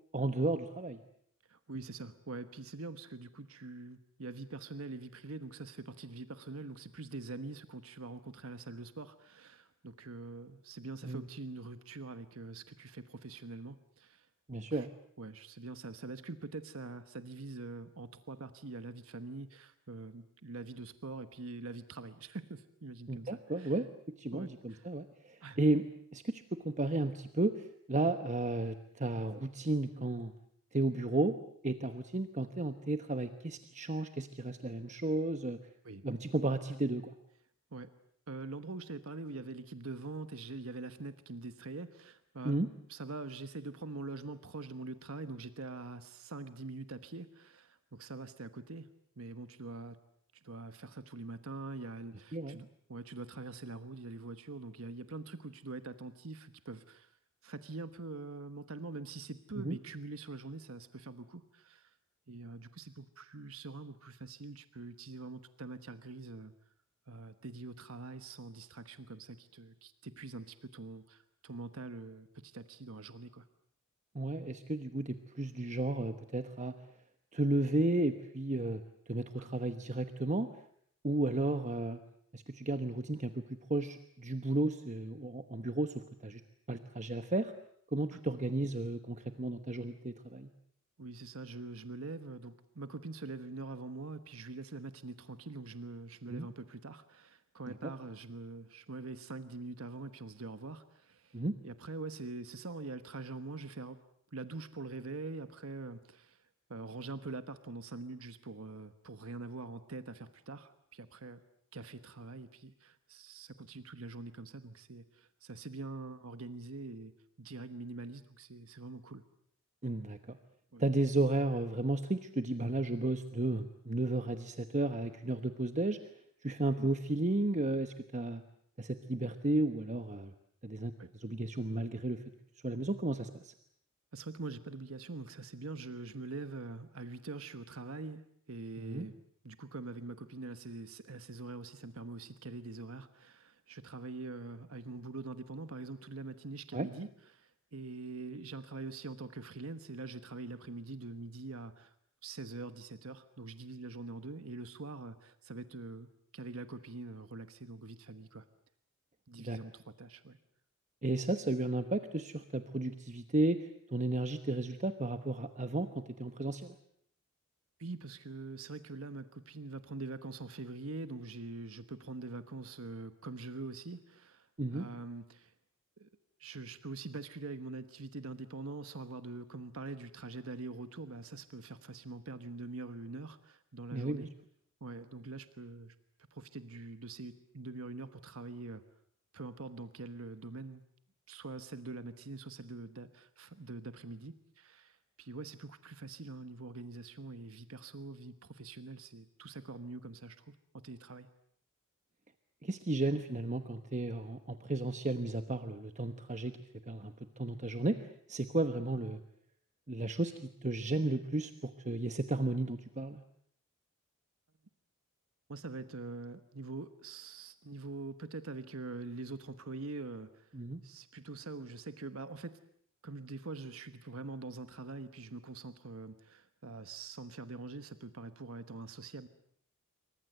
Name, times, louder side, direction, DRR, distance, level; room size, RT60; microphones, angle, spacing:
voice 1, 0.1-1.0 11.0-11.2 14.5-14.9 23.1-23.9 24.2-25.9 26.1-30.3 30.7-31.4 31.6-35.6 36.0-37.1 42.4-42.7 52.3-52.6 59.6-59.8 74.1-76.7 77.3-78.8 79.1-80.5 81.0-82.0 82.3-86.4 86.7-87.5 87.9-90.5 96.3-96.5 97.7-97.9 101.3-101.6 119.8-120.4 120.8-126.0 126.4-128.4 128.8-130.3 130.6-130.9 131.2-132.2 132.6-133.5 138.8-139.1 146.7-146.9 159.4-159.6 161.0-166.8 174.6-174.9 183.9-184.2 202.6-206.6 206.9-207.1 207.4-209.2 209.9-213.2 220.5-220.8, right 2 dB, 35° right, 9 dB, 1.1 m, -33 dB
voice 2, 1.5-14.3 14.7-14.9 15.2-23.8 24.3-24.9 25.4-25.6 29.9-30.0 35.8-36.1 37.7-37.9 38.3-42.6 42.9-50.0 50.3-61.9 62.3-66.5 67.1-73.5 79.4-79.5 86.7-86.8 88.1-88.2 91.0-104.0 104.3-111.4 111.7-117.1 117.4-119.2 120.7-120.8 126.8-126.9 131.0-131.1 134.1-139.1 139.4-151.9 152.2-156.1 156.3-158.5 159.3-160.4 167.8-175.5 176.0-176.1 176.4-184.3 184.8-185.9 186.3-188.8 189.3-190.8 191.3-200.6 200.8-201.3 215.5-220.6 220.8-222.6 223.0-229.3, right 3 dB, 85° right, 10 dB, 1.2 m, -44 dB
27.5 x 24.0 x 7.8 m, 0.65 s
head